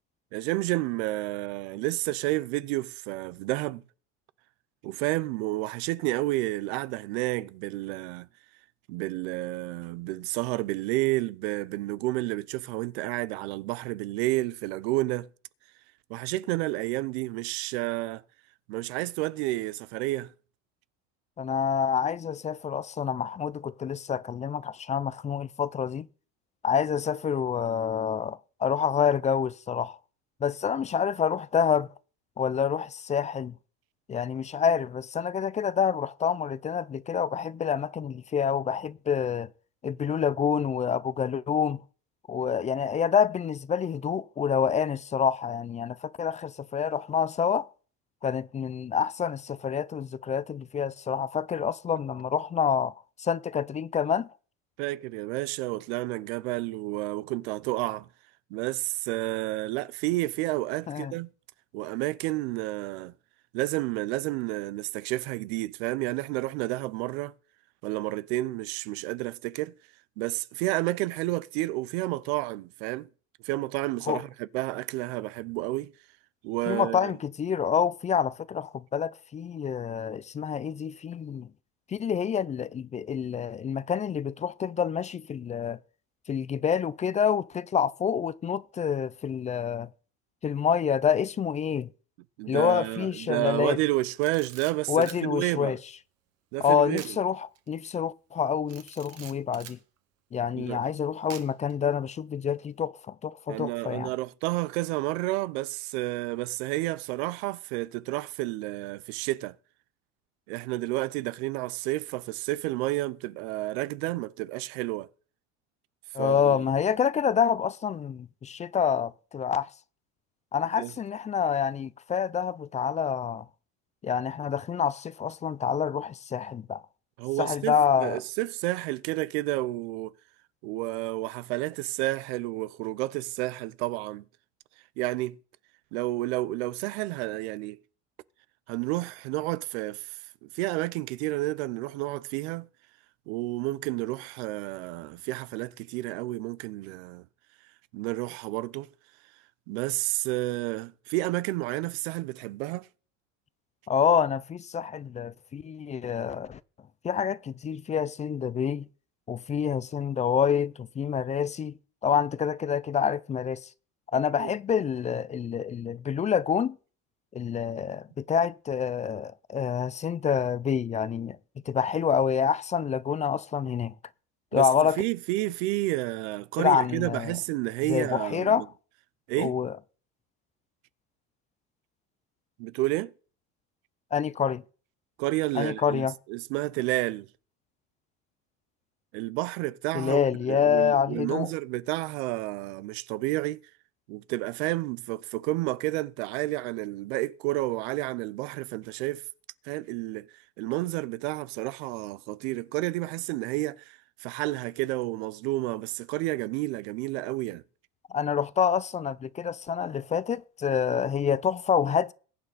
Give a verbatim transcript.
يا جمجم، آه، لسه شايف فيديو في في دهب. وفاهم وحشتني قوي القعدة هناك بال بال بالسهر بالليل، ب- بالنجوم اللي بتشوفها وانت قاعد على البحر بالليل في لاجونة. وحشتني انا الايام دي. مش آه، مش عايز تودي سفرية؟ انا عايز اسافر اصلا. انا محمود كنت لسه اكلمك عشان انا مخنوق الفتره دي. عايز اسافر واروح اغير جو الصراحه. بس انا مش عارف اروح دهب ولا اروح الساحل. يعني مش عارف، بس انا كده كده دهب رحتها مرتين قبل كده وبحب الاماكن اللي فيها وبحب البلو لاجون وابو جالوم. ويعني هي دهب بالنسبه لي هدوء وروقان الصراحه. يعني انا فاكر اخر سفريه رحناها سوا كانت من أحسن السفريات والذكريات اللي فيها الصراحة. فاكر أصلا لما رحنا سانت كاترين كمان. فاكر يا باشا، وطلعنا الجبل و... وكنت هتقع. بس آه، لا، في في اوقات كده واماكن آه، لازم لازم نستكشفها جديد. فاهم يعني؟ احنا رحنا دهب مرة ولا مرتين، مش مش قادر افتكر. بس فيها اماكن حلوة كتير وفيها مطاعم. فاهم؟ فيها مطاعم بصراحة هو بحبها، اكلها بحبه قوي. و في مطاعم كتير، اه وفي على فكرة خد بالك في آه، اسمها ايه دي، في في اللي هي ال- ال- ال- المكان اللي بتروح تفضل ماشي في ال- في الجبال وكده وتطلع فوق وتنط في ال- في المية. ده اسمه ايه؟ اللي ده هو فيه ده وادي شلالات. الوشواش ده، بس ده وادي في نويبع. الوشواش. ده في اه نويبع. نفسي اروح نفسي اروحها اوي، نفسي اروح نويبع دي. يعني عايز اروح اول مكان ده. انا بشوف فيديوهات ليه تحفة تحفة تحفة انا انا يعني. رحتها كذا مره، بس بس هي بصراحه في تتراح في ال- في الشتاء. احنا دلوقتي داخلين على الصيف، ففي الصيف الميه بتبقى راكده، ما بتبقاش حلوه. ف اه ما هي كده كده دهب اصلا في الشتاء بتبقى احسن. انا حاسس ان احنا يعني كفاية دهب وتعالى. يعني احنا داخلين على الصيف اصلا، تعالى نروح الساحل بقى. هو الساحل الصيف بقى. الصيف ساحل كده كده و... و... وحفلات الساحل وخروجات الساحل طبعا. يعني لو لو لو ساحل ه... يعني هنروح نقعد في في- فيها اماكن كتيره نقدر نروح نقعد فيها. وممكن نروح آه، في حفلات كتيرة قوي ممكن آه، نروحها برضو. بس آه، في أماكن معينة في الساحل بتحبها؟ اه انا في الساحل في في حاجات كتير فيها سندا باي وفيها سندا وايت وفي مراسي. طبعا انت كده كده كده عارف مراسي. انا بحب ال- ال- ال- البلو لاجون ال- بتاعت آه، آه، سندا باي. يعني بتبقى حلوة أوي، هي أحسن لاجونة أصلا هناك. بتبقى بس عبارة في في في آه، كده قرية عن كده بحس آه، إن زي هي م- بحيرة. إيه؟ بتقول إيه؟ وأني قرية. قرية اللي أني اللي قرية. اسمها تلال. البحر بتاعها تلال وال- يا وال- على الهدوء. والمنظر بتاعها مش طبيعي. وبتبقى فاهم في في قمة كده، انت عالي عن الباقي الكرة وعالي عن البحر، فانت شايف. فاهم ال- المنظر بتاعها بصراحة خطير. القرية دي بحس ان هي في حالها كده ومظلومة، بس قرية جميلة جميلة قوي يعني. أنا روحتها أصلا قبل كده السنة اللي فاتت. آه، هي تحفة وهادية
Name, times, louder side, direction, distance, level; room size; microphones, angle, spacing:
voice 1, 0.3-3.8 4.8-8.3 8.9-15.3 16.1-18.2 18.7-20.3 54.8-58.1 58.5-61.3 61.7-63.1 63.5-67.3 67.8-69.7 70.2-73.1 73.4-75.9 76.4-77.1 92.4-95.8 96.5-97.1 100.5-100.8 103.5-109.6 110.5-115.1 116.2-116.6 120.8-120.9 127.2-130.1 130.6-134.2 135.0-135.4 135.9-137.8 138.7-142.7 143.3-147.3 147.9-148.9 149.7-152.9 164.4-164.5 174.5-174.7 175.0-178.6 179.3-179.6 182.6-183.1 185.2-187.3 189.1-190.2 190.5-193.6 194.1-199.2 199.6-207.6, right 19 dB, 90° right, 0.7 m, -30 dB
voice 2, 21.4-26.1 26.6-30.0 30.4-31.9 32.4-33.5 34.1-39.5 39.8-41.8 42.3-47.7 48.2-52.9 53.2-54.3 60.9-61.1 74.1-74.2 76.7-81.5 81.9-85.8 86.3-89.9 90.4-91.9 92.5-93.8 94.9-95.8 96.6-99.8 100.3-104.1 116.1-119.7 120.5-123.5 124.0-126.8 127.4-128.2 153.9-156.6 157.0-158.9 159.3-161.7 162.0-163.7 164.1-166.8 167.3-171.4 171.7-173.9 174.5-175.0 176.6-177.3 177.9-178.6 179.4-179.7 184.1-184.6 185.6-186.1 189.9-191.5 208.1-212.1, left 7 dB, 20° left, 0.5 m, -27 dB
Camera, 94.1-95.2 96.9-97.2 97.6-97.7 98.7-99.8 101.3-101.7, right 11 dB, 50° right, 1.8 m, -46 dB
21.5 x 9.1 x 4.2 m
cardioid pair, 135°, 31 cm